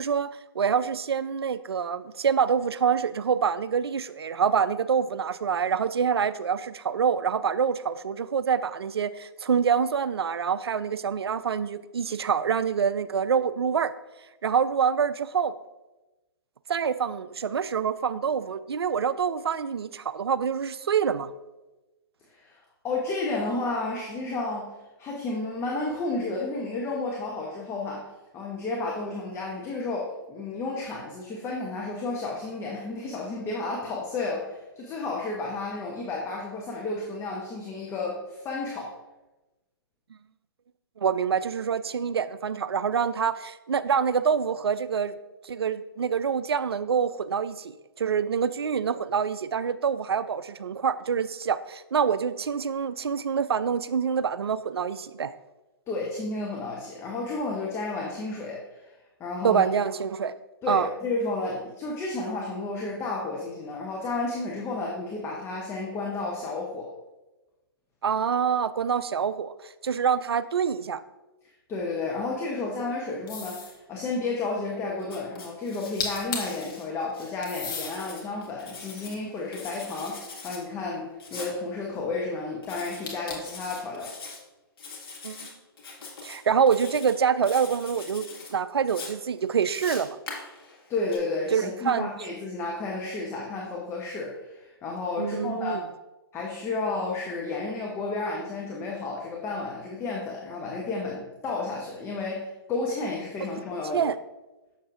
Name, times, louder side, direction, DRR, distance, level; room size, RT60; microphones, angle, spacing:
voice 1, 0.0-13.9 14.4-15.5 16.7-21.3 41.0-45.2 45.4-55.3 59.4-60.3 60.7-60.9 68.0-71.0 85.2-85.5 86.2-88.2 88.5-90.2 91.5-92.1 95.2-95.8 103.5-103.6 103.9-104.2, right 7 dB, 85° right, 14 dB, 0.4 m, -26 dB
voice 2, 22.8-24.7 25.0-38.9 55.9-58.9 59.2-59.6 60.6-66.9 71.7-84.1 90.9-95.9 96.3-104.0, left 3 dB, 20° left, -2 dB, 0.9 m, -32 dB
sound 1, 73.3-73.8 75.7-75.8 76.0-76.6 77.4-78.0 78.6-80.1 83.0-83.6, left 5 dB, 55° left, 1.5 m, -35 dB
Writing, 75.0-77.3 77.7-79.2 79.5-80.6 81.2-81.5 82.6-83.1 83.4-84.4 84.8-85.5 85.8-86.4 86.7-87.1 87.4-88.5 88.9-91.2, left 4 dB, 70° left, 1.8 m, -42 dB
7.1 x 6.6 x 2.5 m, 1.1 s
hypercardioid pair, 125°, 13 cm